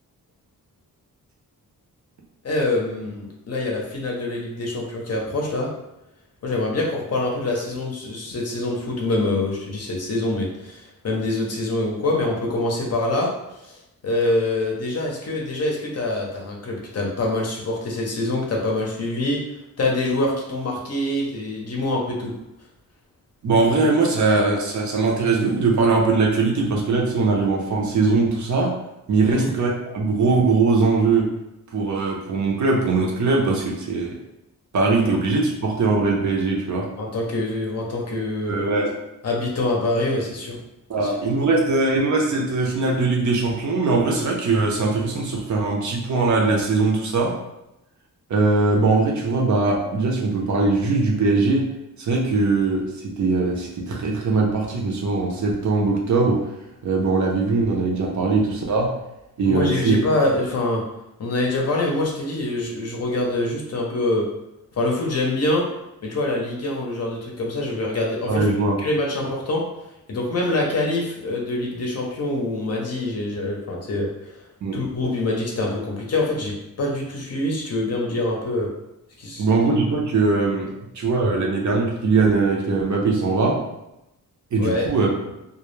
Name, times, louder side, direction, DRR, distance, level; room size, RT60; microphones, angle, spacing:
voice 1, 2.4-5.7 6.4-13.3 13.6-13.8 14.0-19.4 19.8-22.3 29.2-29.5 35.0-35.1 37.0-38.7 39.2-40.6 41.0-41.1 59.5-60.8 61.2-64.3 64.7-65.7 66.0-68.5 68.8-69.6 70.1-74.3 74.7-78.7 79.2-79.4 84.6-84.8, left 2 dB, 45° left, -1 dB, 0.6 m, -25 dB
voice 2, 23.4-28.7 29.1-31.3 31.7-34.2 34.7-36.9 38.5-38.9 40.9-47.3 48.3-51.7 52.0-56.4 56.8-58.9 59.4-60.0 68.3-68.8 74.6-74.8 79.4-80.7 80.9-83.6 84.5-85.1, right 3 dB, 55° right, -2 dB, 0.6 m, -21 dB
2.2 x 2.0 x 3.0 m, 0.89 s
wide cardioid pair, 125°, 35 cm